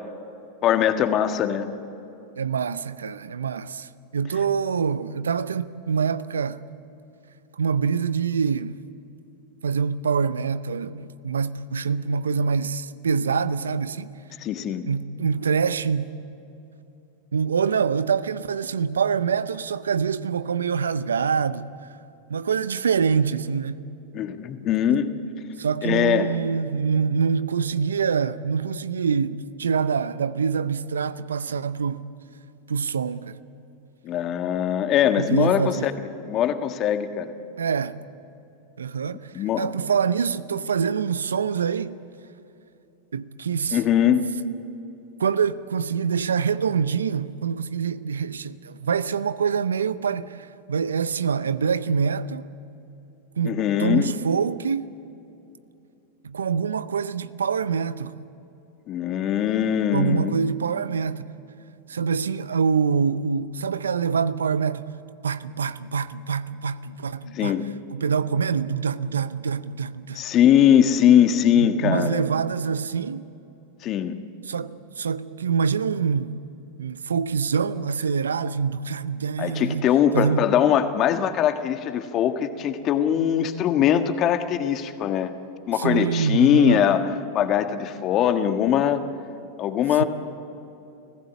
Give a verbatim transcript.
Power Metal é massa, né? É massa, cara, é massa. Eu tô. Eu tava tendo uma época com uma brisa de fazer um Power Metal, mais puxando pra uma coisa mais pesada, sabe assim? Sim, sim. Um, um thrash. um- ou não, eu tava querendo fazer assim um Power Metal, só que às vezes com um vocal meio rasgado. Uma coisa diferente, assim, né? Uhum. Só que eu não, É, não, não conseguia, não consegui tirar da, da brisa abstrata e passar pro, pro som, cara. ah, é, Eu mas uma queria hora fazer. consegue, uma hora consegue, cara. É. Aham. Ah, por Uma- falar nisso, tô fazendo uns sons aí que s- Uhum. quando eu conseguir deixar redondinho, quando eu conseguir de- de- vai ser uma coisa meio pare... vai- é assim, ó, é black metal com tons Uhum. folk com alguma coisa de power metal, com alguma coisa de Hum. power metal. Sabe assim, o, o- sabe aquela levada do power metal? Pato, pato, pato, pato, pato, pato, pá, o Sim. pedal comendo? Dudá, dudá, dudá, dudá, dudá. Sim, sim, sim, Umas cara. levadas assim, Sim. só, só que imagina um, um folkzão acelerado, assim, dudá, Aí tinha que dudá, ter um, para dar fazendo. uma, mais uma característica de folk, tinha que ter um instrumento característico, né? Tipo uma Sim, aham, cornetinha, uma gaita de fole, alguma, alguma, sim.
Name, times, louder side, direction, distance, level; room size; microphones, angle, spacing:
voice 1, 0.6-1.7 14.4-14.9 24.1-25.1 25.8-26.3 34.0-35.9 36.3-37.3 39.3-39.6 43.7-44.3 53.4-54.1 58.9-60.3 67.3-67.6 70.1-72.2 73.8-74.1 79.4-85.3 85.7-87.1 87.3-89.0 89.6-90.0, left 9 dB, 40° left, 1.6 m, -21 dB
voice 2, 2.4-6.6 7.5-8.8 9.6-14.1 14.9-16.1 17.3-21.7 22.3-23.8 25.6-32.0 32.7-33.4 35.2-35.9 37.6-38.0 38.8-42.0 43.1-43.8 45.2-52.5 53.4-54.9 56.2-58.3 59.9-61.3 61.9-64.9 65.2-67.6 67.9-70.2 71.6-73.3 74.5-76.4 76.8-80.5 85.7-86.9 90.0-90.1, right 6 dB, 85° right, 0.6 m, -25 dB
29.5 x 16.0 x 8.3 m
hypercardioid pair, 95°, 0 cm